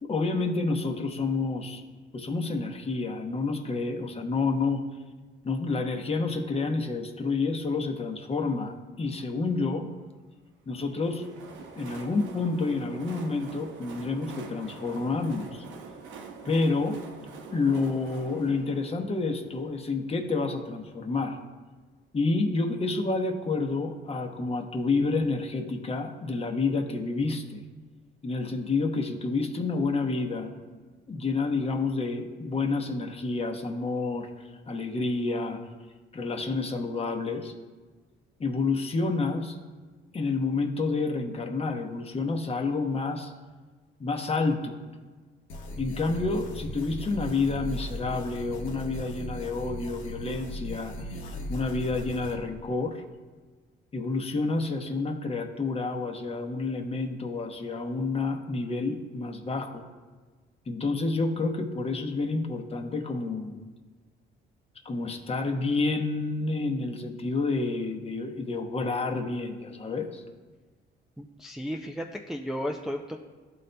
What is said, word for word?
Obviamente nosotros somos, pues somos energía, no nos cree, o sea, no, no, no, la energía no se crea ni se destruye, solo se transforma. Y según yo, nosotros en algún punto y en algún momento tendremos que transformarnos. Pero lo, lo interesante de esto es en qué te vas a transformar. Y yo, eso va de acuerdo a, como a tu vibra energética de la vida que viviste. En el sentido que si tuviste una buena vida, llena, digamos, de buenas energías, amor, alegría, relaciones saludables, evolucionas en el momento de reencarnar, evolucionas a algo más, más alto. En cambio, si tuviste una vida miserable o una vida llena de odio, violencia, una vida llena de rencor, evolucionas hacia una criatura o hacia un elemento o hacia un nivel más bajo. Entonces yo creo que por eso es bien importante como, como estar bien en el sentido de, de, de obrar bien, ya sabes. Sí, fíjate que yo estoy to-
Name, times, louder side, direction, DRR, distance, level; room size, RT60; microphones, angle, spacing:
voice 1, 0.0-1.8 2.1-4.8 5.4-9.9 10.7-11.2 11.8-15.7 16.4-17.0 17.5-21.4 22.1-27.6 28.2-30.5 31.1-35.6 36.1-37.5 38.4-39.6 40.1-43.3 44.0-44.8 45.8-51.1 51.5-53.0 53.9-59.8 60.7-63.6 64.8-70.2, left 3 dB, 30° left, 4 dB, 0.8 m, -29 dB
Train, 10.7-20.4, right 5 dB, 75° right, 0.7 m, -45 dB
sound 1, 45.5-52.4, left 1 dB, 80° left, 1.1 m, -37 dB
voice 2, 71.2-73.2, equal, ahead, 1 dB, 0.4 m, -34 dB
12.0 x 3.9 x 2.2 m, 1.4 s
cardioid pair, 90°, 20 cm